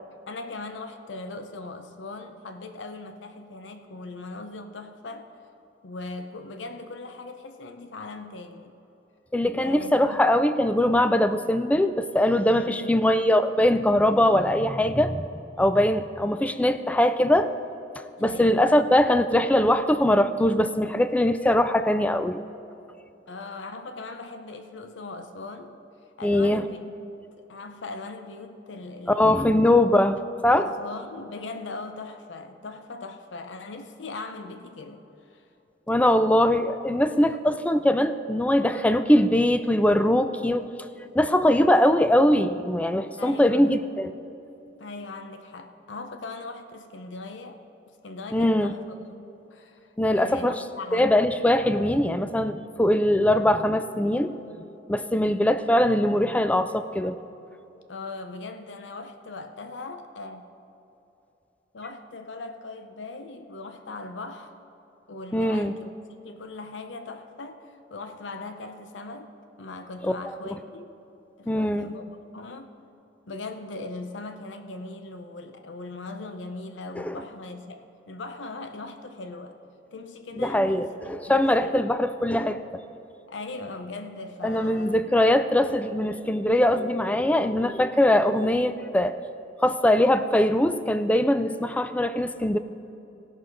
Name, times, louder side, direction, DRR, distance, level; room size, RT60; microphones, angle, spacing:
voice 1, 0.3-5.3 5.8-8.7 9.6-10.4 12.6-12.9 18.2-18.8 23.3-25.7 26.2-27.1 27.5-29.5 30.5-35.0 35.3-35.5 37.2-37.3 43.2-43.7 44.8-47.6 48.0-49.2 49.5-51.1 57.9-60.5 61.7-64.5 65.1-65.9 66.2-69.3 69.6-70.9 71.4-72.7 73.3-79.6 79.9-81.8 83.3-85.1, left 3 dB, 75° left, 7 dB, 0.7 m, -39 dB
voice 2, 9.3-15.3 15.6-17.5 18.2-22.4 26.2-26.7 29.1-30.7 35.9-40.6 41.2-44.1 48.3-48.7 50.0-50.5 50.9-54.3 54.9-57.2 65.3-65.7 70.0-70.1 71.5-71.9 77.0-77.1 80.4-82.6 84.4-89.2 89.6-92.6, left 1 dB, 10° left, 10 dB, 0.3 m, -21 dB
16.5 x 6.3 x 5.4 m, 2.9 s
head